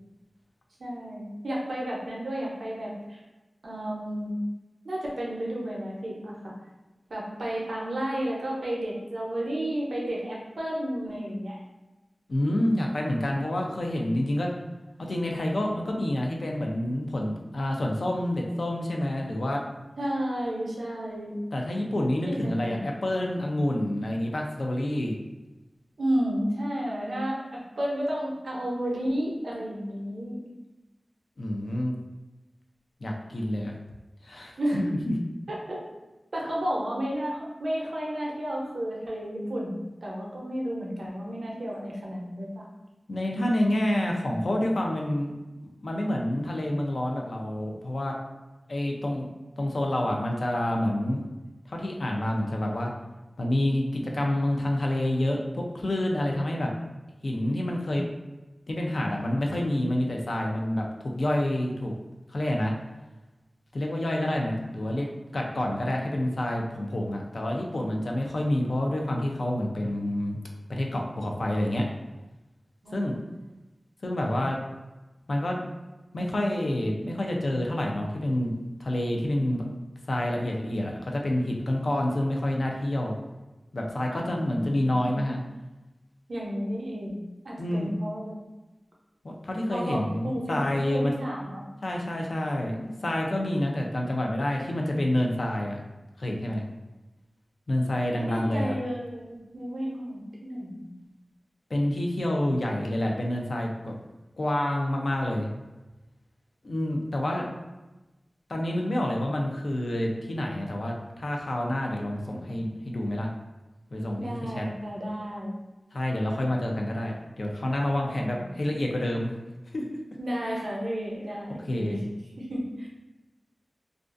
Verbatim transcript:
ใช่อยากไปแบบนั้นด้วยอยากไปแบบเอ่อน่าจะเป็นฤดูใบไม้ผลิอะค่ะแบบไปตามไร่แล้วก็ไปเด็ดสตรอเบอรี่ไปเด็ดแอปเปิ้ลอะไรอย่างเงี้ยอืมอยากไปเหมือนกันเพราะว่าเคยเห็นจริงๆก็เอาจริงในไทยก็มันก็มีนะที่เป็นเหมือนผลอ่าสวนส้มเด็ดส้มใช่ไหมหรือว่าใช่ใช่แต่ถ้าญี่ปุ่นนี่นึกถึงอะไรอะแอปเปิลองุ่นอะไรอย่างงี้ป่ะสตรอเบอรี่อืมใช่แล้วก็แอปเปิ้ลก็ต้องอาโอริอะไรอย่างนี้ อืมอยากกินเลยอะ แต่เขาบอกว่าไม่น่าไม่ค่อยน่าเที่ยวคือทะเลญี่ปุ่นแต่ว่าก็ไม่รู้เหมือนกันว่าไม่น่าเที่ยวอะไรขนาดนั้นหรือเปล่าในถ้าในแง่ของเพราะด้วยความเป็นมันไม่เหมือนทะเลเมืองร้อนแบบเราเพราะว่าไอ้ตรงตรงโซนเราอ่ะมันจะเหมือนเท่าที่อ่านมาเหมือนจะแบบว่ามันมีกิจกรรมทางทะเลเยอะพวกคลื่นอะไรทำให้แบบหินที่มันเคยที่เป็นหาดอ่ะมันไม่ค่อยมีมันมีแต่ทรายมันแบบถูกย่อยถูกเขาเรียกอะไรนะจะเรียกว่าย่อยก็ได้นะหรือว่าเรียกกัดก่อนก็ได้ที่เป็นทรายผงๆอ่ะแต่ว่าญี่ปุ่นมันจะไม่ค่อยมีเพราะว่าด้วยความที่เขาเหมือนเป็นประเทศเกาะภูเขาไฟอะไรเงี้ย ซึ่งซึ่งแบบว่ามันก็ไม่ค่อยไม่ค่อยจะเจอเท่าไหร่เนาะที่เป็นทะเลที่เป็นทรายละเอียดละเอียดอะก็จะเป็นหินก้อนๆซึ่งไม่ค่อยน่าเที่ยวแบบทรายก็จะเหมือนจะมีน้อยไหมฮะอย่างนี้นี่เองอาจจะอืมเป็นเพราะแบบเท่าที่เคเขาบอยเห็นกภูมิทรายภูมันมิศาสตร์เนาะใช่ใช่ใช่ทรายก็มีนะแต่จำจังหวัดไม่ได้ที่มันจะเป็นเนินทรายอ่ะเคยเห็นใช่ไหมเนินทรายไม่แน่ใจดังๆเลยอ่ะเลยนึกไม่ออกที่ไหนเป็นที่เที่ยวใหญ่เลยแหละเป็นเนินทรายแบบกว้างมากๆเลยอืมแต่ว่า ตอนนี้นึกไม่ออกเลยว่ามันคือที่ไหนแต่ว่าถ้าคราวหน้าเดี๋ยวลองส่งให้ให้ดูไหมล่ะไปส่งในได้ที่แชทค่ะได้ใช่เดี๋ยวเราค่อยมาเจอกันก็ได้เดี๋ยวคราวหน้ามาวางแผนแบบให้ละเอียดกว่าเดิมได้ค่ะพี่ได้ โอเค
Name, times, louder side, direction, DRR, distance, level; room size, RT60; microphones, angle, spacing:
voice 1, 0.8-3.2 3.6-4.4 4.8-6.6 7.1-11.6 20.0-21.3 22.2-22.9 26.0-30.5 34.6-34.9 35.5-35.8 36.3-42.7 72.8-73.0 84.1-85.3 86.3-88.3 89.7-90.6 90.9-91.7 98.2-100.9 114.2-115.5 118.0-118.6 120.2-122.0 122.4-122.9, equal, 90° right, -4 dB, 0.5 m, -32 dB
voice 2, 12.3-14.5 15.1-19.6 21.5-25.2 31.4-31.9 33.0-33.7 34.2-35.1 43.1-45.3 45.8-48.1 48.7-49.3 49.6-51.2 51.7-52.9 53.4-56.7 57.2-58.1 58.7-60.9 61.1-61.9 62.3-62.7 63.7-65.1 65.3-70.4 70.7-71.8 72.9-73.1 74.0-74.6 75.3-75.6 76.1-78.5 78.8-79.6 80.1-83.1 83.7-85.4 87.6-87.9 89.2-91.1 91.8-95.8 96.2-96.6 97.7-98.7 101.7-104.0 104.4-105.5 106.6-107.5 108.5-113.3 113.9-114.6 115.9-119.3 119.7-120.0 121.7-122.0, left 1 dB, 70° left, 0 dB, 0.4 m, -28 dB
2.4 x 2.3 x 2.4 m, 1.1 s
wide cardioid pair, 75°, 0 cm